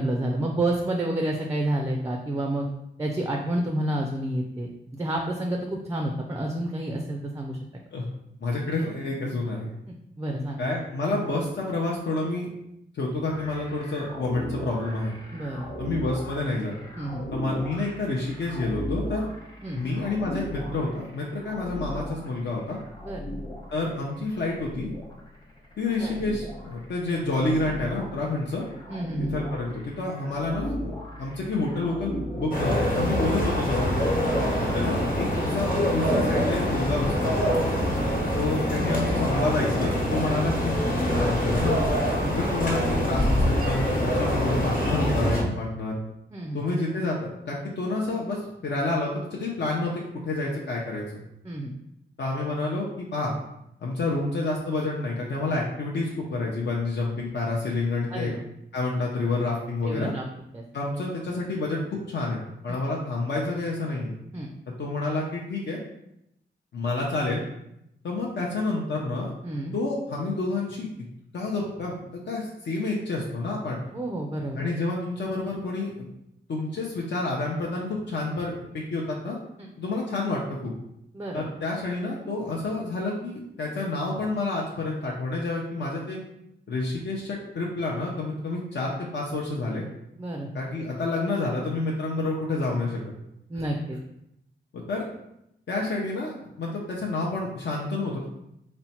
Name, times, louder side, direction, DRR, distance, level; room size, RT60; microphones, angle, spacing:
voice 1, 0.0-2.7 3.0-7.6 10.2-10.7 15.3-15.7 17.0-17.2 19.6-19.8 23.0-23.2 26.0-26.1 28.9-29.3 34.3-34.4 37.9-38.1 42.2-42.4 46.3-46.6 51.4-51.7 58.1-58.4 59.8-60.2 60.5-60.6 62.7-62.8 64.3-64.5 69.4-69.8 73.9-74.6 79.6-79.7 81.1-81.5 90.2-90.5 93.5-94.0, right 1 dB, 15° right, 1 dB, 0.3 m, -29 dB
voice 2, 8.4-9.7 10.6-12.5 12.9-15.1 15.8-16.7 17.3-19.3 19.7-22.8 23.7-24.9 25.8-28.6 29.3-30.9 31.2-33.9 34.7-37.6 38.3-40.9 41.2-41.8 42.3-46.0 46.5-47.2 47.5-51.1 52.2-53.3 53.8-58.3 58.7-60.1 60.7-64.1 64.8-65.8 66.7-67.4 68.0-69.3 69.7-70.9 71.3-73.8 74.6-76.1 76.5-79.4 79.8-80.7 81.3-86.2 86.7-89.8 90.5-93.0 94.9-95.0 95.7-98.3, left 2 dB, 65° left, -3 dB, 0.6 m, -29 dB
sound 1, 13.3-32.4, equal, 20° left, 0.8 m, -37 dB
Street ambience and Mosteiro de São Bento's bell, 32.5-45.4, equal, 45° left, 0.9 m, -25 dB
4.2 x 2.1 x 4.2 m, 0.80 s
wide cardioid pair, 165°, 19 cm